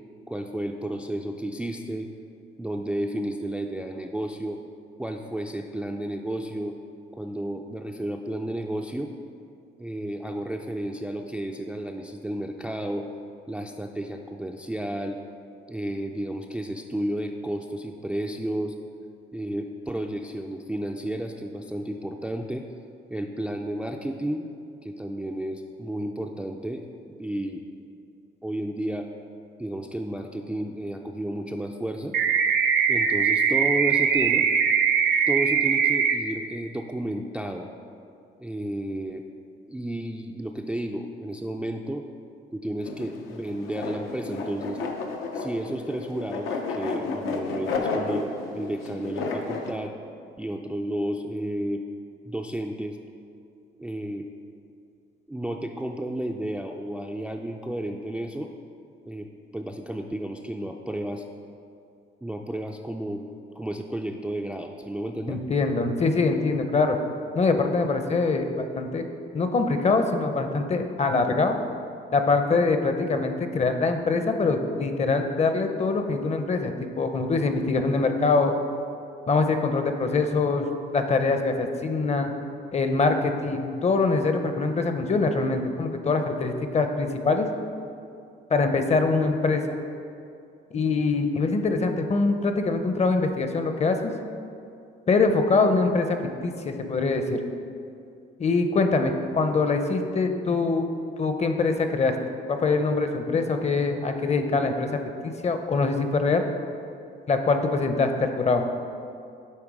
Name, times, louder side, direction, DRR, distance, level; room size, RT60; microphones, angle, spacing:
voice 1, 0.3-2.1 2.6-4.6 5.0-6.8 7.1-9.1 9.8-13.1 13.5-15.2 15.7-18.7 19.3-22.6 23.1-24.5 24.8-27.6 28.4-29.1 29.6-32.2 32.9-34.4 35.3-37.7 38.4-39.2 39.7-42.0 42.5-44.8 45.3-48.3 48.5-49.9 50.4-51.8 52.2-53.0 53.8-54.3 55.3-58.5 59.1-59.3 59.5-61.2 62.2-63.3 63.6-65.4, right 1 dB, 5° right, 3 dB, 0.3 m, -32 dB
sound 1, 32.1-36.1, right 7 dB, 60° right, 0.6 m, -21 dB
sound 2, 42.8-49.7, left 4 dB, 90° left, 0.7 m, -32 dB
voice 2, 65.3-67.0 67.3-69.1 69.3-71.6 72.1-78.5 79.3-80.7 80.9-82.3 82.7-87.5 88.5-89.6 90.7-94.1 95.1-96.2 96.4-97.4 98.4-100.9 101.2-102.1 102.5-104.9 105.2-106.4 107.3-108.6, left 3 dB, 35° left, 6 dB, 0.6 m, -23 dB
8.9 x 3.4 x 4.8 m, 2.5 s
cardioid pair, 90°, 20 cm